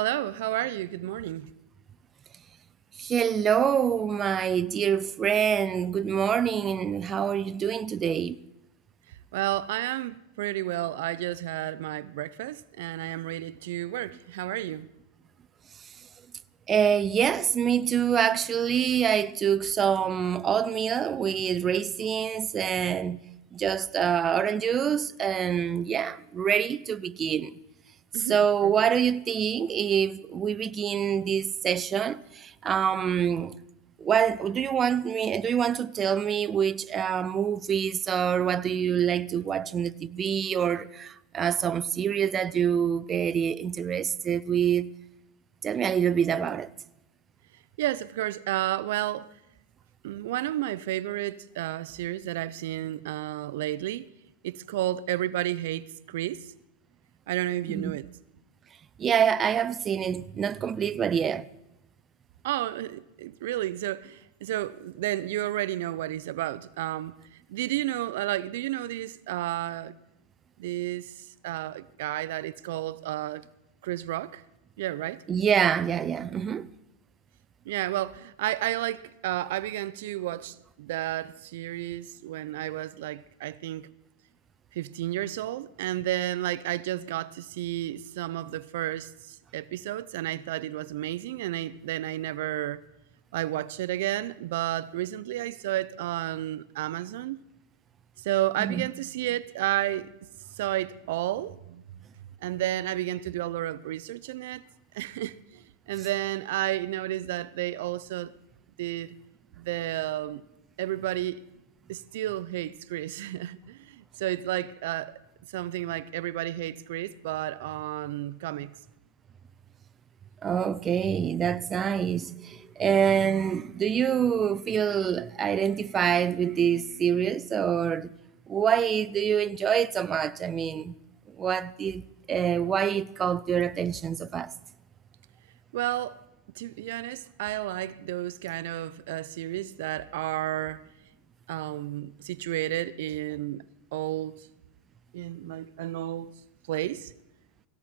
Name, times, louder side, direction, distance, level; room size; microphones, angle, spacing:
voice 1, 0.0-1.5 9.1-14.9 28.1-28.7 47.8-49.3 50.0-54.1 54.4-56.5 57.3-58.1 62.4-69.9 70.6-73.4 73.8-74.4 74.8-75.2 77.7-83.9 84.7-92.8 93.3-97.4 98.2-100.1 100.5-101.8 102.4-104.6 104.9-108.3 108.8-109.2 109.6-110.4 110.8-111.5 111.9-115.2 115.5-118.8 135.7-136.2 136.6-140.8 141.5-143.6 143.9-144.5 145.1-146.3 146.7-147.1, right 14 dB, 70° right, 0.6 m, -31 dB
voice 2, 3.0-8.4 16.7-23.2 23.5-27.5 28.3-33.6 34.0-44.9 45.6-46.7 57.7-58.0 59.0-61.5 75.3-76.7 98.6-98.8 120.4-128.1 128.5-130.9 131.4-134.5, right 8 dB, 30° right, 0.6 m, -26 dB
18.5 x 16.5 x 4.4 m
hypercardioid pair, 110°, 0 cm